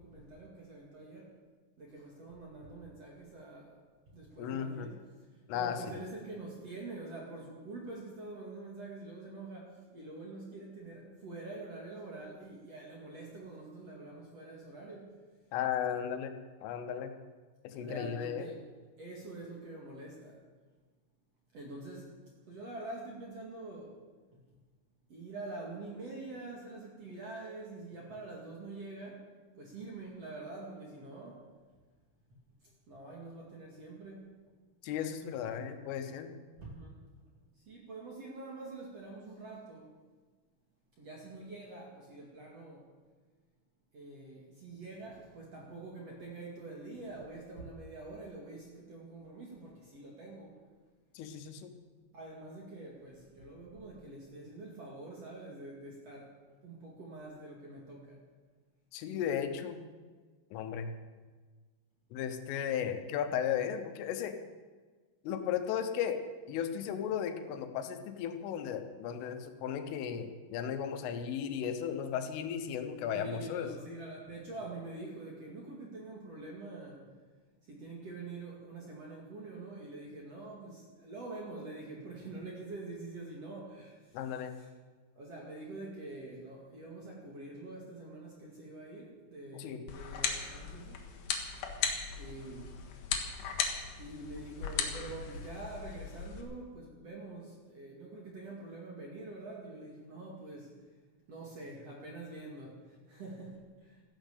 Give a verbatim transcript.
comentario que se aventó ayer de que no estamos mandando mensajes a después mm-hmm. de Nada, sí. Él es el que nos tiene, o sea, por su culpa es que estamos mandando mensajes y luego se enoja y luego él nos quiere tener fuera del horario laboral y, y a él le molesta cuando nosotros le hablamos fuera de ese horario. Ándale, ándale. Es increíble. Eso es lo que me molesta. Entonces, pues yo la verdad estoy pensando ir a la una y media, hacer las actividades y si ya para las dos no llega, pues irme, la verdad, porque si no, no, ahí nos va a tener siempre. Sí, eso es verdad, ¿eh? Puede ser. Sí, podemos ir nada más y lo esperamos un rato. Ya si no llega, pues si de plano, eh, si llega, pues tampoco que me tenga ahí todo el día. Voy a estar una media hora y le voy a decir que tengo un compromiso, porque sí lo tengo. Sí, sí, sí, sí. Además de que, pues, yo lo veo como de que le estoy haciendo el favor, ¿sabes? De, de estar un poco más de lo que me toca. Sí, de hecho. No, hombre. De este... ¿Qué batalla es? Porque ese... Lo peor de todo es que yo estoy seguro de que cuando pase este tiempo donde, donde se supone que ya no íbamos a ir y eso, nos va a seguir diciendo que vayamos. Sí, sí, de hecho a mí me dijo de que no creo que tenga un problema si tienen que venir una semana en junio, ¿no? Y le dije, no, pues lo vemos, le dije, porque no le quise decir si sí o si no. Ándale. O sea, me dijo de que no, íbamos a cubrirlo estas semanas que él se iba a ir. De, sí. De, Y me dijo, pero ya regresando, pues vemos, eh, no creo que tengan problema en venir, ¿verdad? Y yo le dije, no, pues, no sé, apenas viendo.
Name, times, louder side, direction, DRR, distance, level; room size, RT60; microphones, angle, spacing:
voice 1, 0.0-1.3 1.8-3.8 4.1-5.0 5.5-15.2 17.7-18.6 19.0-20.4 21.5-22.1 22.5-24.0 24.3-24.4 25.1-29.2 29.5-31.4 32.6-34.3 36.6-37.0 37.5-39.9 41.0-42.9 43.9-50.5 52.1-56.3 56.6-58.2 73.1-77.1 77.6-84.2 84.5-84.7 85.1-91.0 92.2-92.8 94.0-100.7 101.3-104.0, right 2 dB, 45° right, -2 dB, 2.4 m, -46 dB
voice 2, 4.4-4.9 5.5-6.0 15.5-16.3 16.6-17.1 17.7-18.5 34.8-36.3 51.2-51.7 58.9-59.8 60.5-60.9 62.1-64.4 65.3-66.2 66.5-73.7 84.1-84.5 89.5-89.8, left 8 dB, 85° left, 8 dB, 3.6 m, -35 dB
sound 1, 89.9-96.4, left 6 dB, 65° left, 2.8 m, -37 dB
14.5 x 10.5 x 8.3 m, 1.4 s
omnidirectional pair, 5.7 m